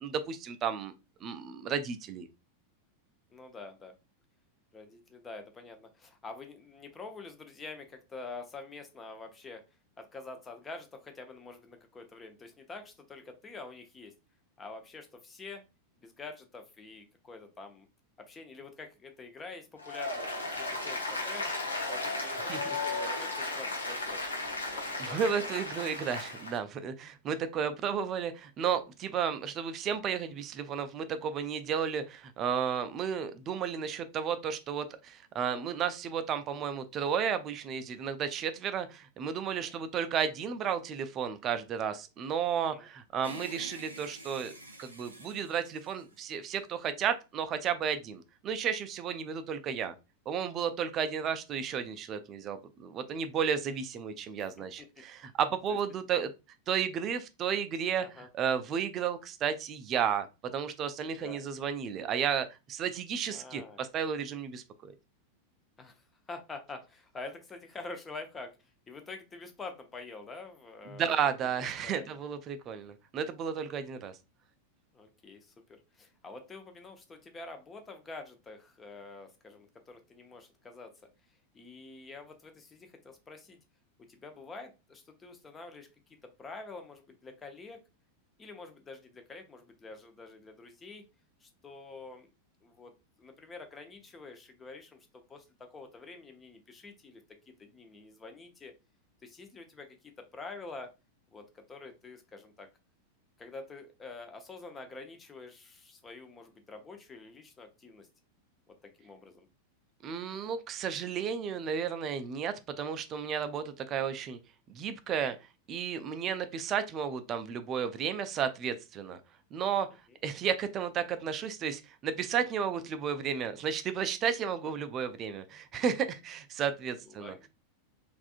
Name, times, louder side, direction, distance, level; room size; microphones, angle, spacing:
voice 1, 0.0-0.9 1.2-2.3 22.5-22.6 25.0-44.5 44.8-49.9 50.3-56.3 56.7-64.9 70.9-74.1 110.0-114.4 114.7-115.4 115.7-119.2 119.5-119.9 120.2-127.4, right 7 dB, 30° right, 0.4 m, -33 dB
voice 2, 3.3-3.9 4.7-9.6 10.0-14.1 14.6-15.6 16.0-17.9 18.3-21.4 21.9-24.2 24.7-25.5 27.6-27.7 39.6-39.7 42.6-42.9 53.0-53.2 54.6-54.9 55.7-55.8 58.0-58.3 61.2-61.4 63.3-63.8 65.8-66.0 66.3-68.6 68.9-71.1 71.6-72.2 74.9-80.9 81.5-83.6 84.1-85.9 86.4-87.8 88.4-91.1 91.4-92.3 92.6-92.9 93.2-98.7 99.2-100.9 101.3-102.7 103.4-108.1 109.0-109.5 120.1-120.2 127.0-127.5, left 3 dB, 20° left, 0.6 m, -47 dB
Applause, 19.8-26.6, left 2 dB, 75° left, 0.8 m, -35 dB
sound 1, 43.2-46.7, right 2 dB, 85° right, 0.5 m, -48 dB
3.4 x 2.5 x 2.4 m
figure-of-eight pair, 90°, 0 cm